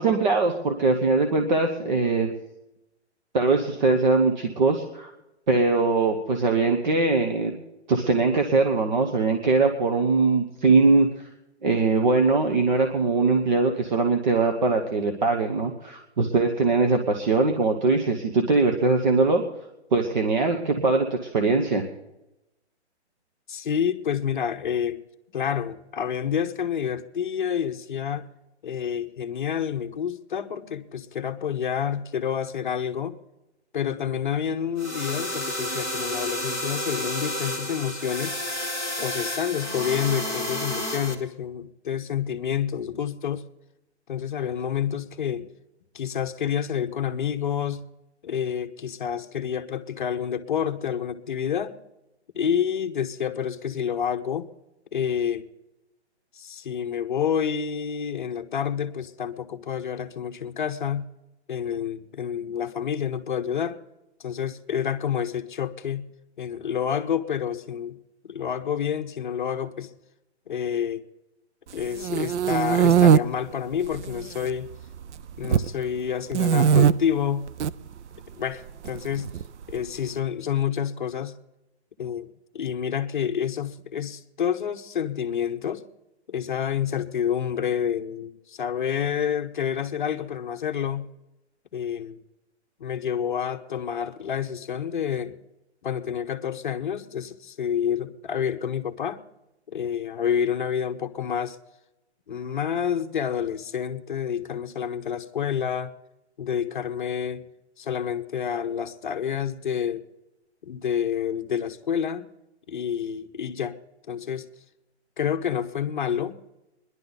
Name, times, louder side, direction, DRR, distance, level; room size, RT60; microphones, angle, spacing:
voice 1, 0.0-2.3 3.3-5.1 5.5-7.5 7.9-11.3 11.6-19.4 19.9-21.9, right 3 dB, 40° right, 4 dB, 1.1 m, -21 dB
voice 2, 23.5-25.0 25.3-28.2 28.6-33.1 33.7-38.3 39.0-43.4 44.1-45.5 45.9-47.8 48.2-51.8 52.3-54.5 54.9-55.5 56.4-61.1 61.5-63.8 64.2-66.1 66.4-68.0 68.2-69.9 70.5-71.0 71.7-74.7 75.4-77.5 78.3-79.3 79.7-81.4 82.0-82.3 82.5-85.8 86.3-91.1 91.7-92.2 92.8-95.3 95.8-99.2 99.7-101.6 102.3-105.9 106.4-107.4 107.8-110.0 110.6-112.3 112.7-113.8 114.1-114.5 115.2-116.4, left 8 dB, 45° left, 7 dB, 0.9 m, -28 dB
sound 1, 34.8-41.1, left 1 dB, 20° right, 1.1 m, -31 dB
sound 2, 71.8-73.2 73.8-74.5 74.7-75.7 76.3-76.9 77.5-77.7 78.8-79.8, right 8 dB, 80° right, 0.6 m, -20 dB
21.0 x 11.0 x 4.0 m, 0.94 s
hypercardioid pair, 175°, 34 cm